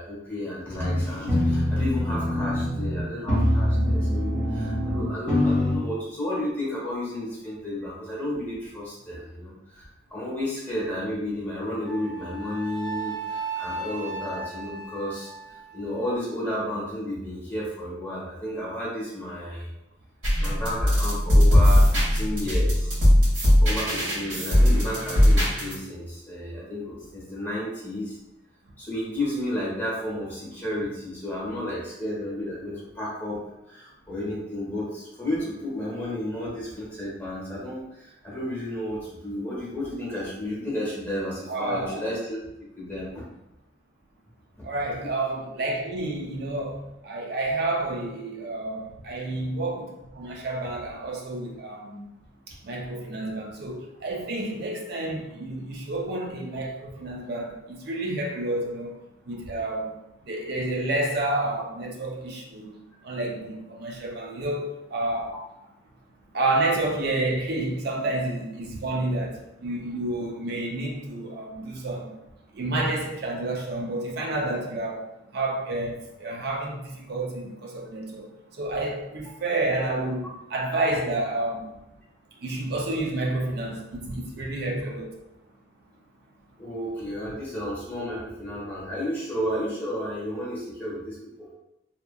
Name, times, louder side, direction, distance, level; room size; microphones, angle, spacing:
voice 1, 0.0-15.3 15.7-19.7 20.4-23.0 23.6-28.2 28.8-42.4 42.8-43.2 45.0-45.1 65.3-65.4 86.6-91.5, left 1 dB, 10° left, 1.0 m, -32 dB
sound 1, 0.7-5.8, left 1 dB, 25° right, 1.0 m, -24 dB
Wind instrument woodwind instrument, 11.8-16.2, right 4 dB, 60° left, 0.5 m, -36 dB
sound 2, 20.2-25.7, left 1 dB, 75° right, 1.5 m, -19 dB
voice 2, 41.5-42.0 44.6-52.0 52.5-59.0 59.3-59.9 60.3-65.4 66.3-72.2 72.5-81.8 82.4-85.2, right 2 dB, 55° right, 0.5 m, -30 dB
2.8 x 2.4 x 2.3 m
head